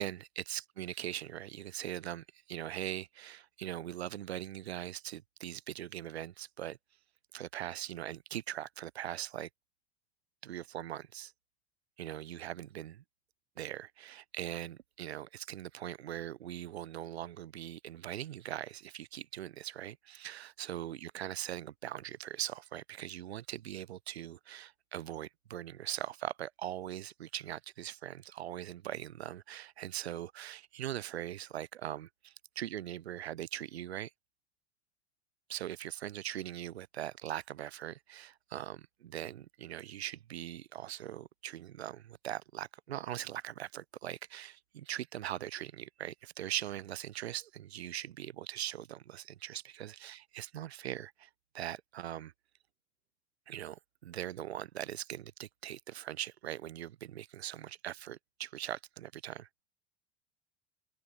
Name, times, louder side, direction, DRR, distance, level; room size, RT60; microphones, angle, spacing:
voice 1, 0.0-6.8 7.3-9.5 10.4-11.3 12.0-13.0 13.6-34.1 35.5-51.3 51.5-52.3 53.5-59.5, right 12 dB, 70° right, 2.2 m, -41 dB
open air
figure-of-eight pair, 75°, 34 cm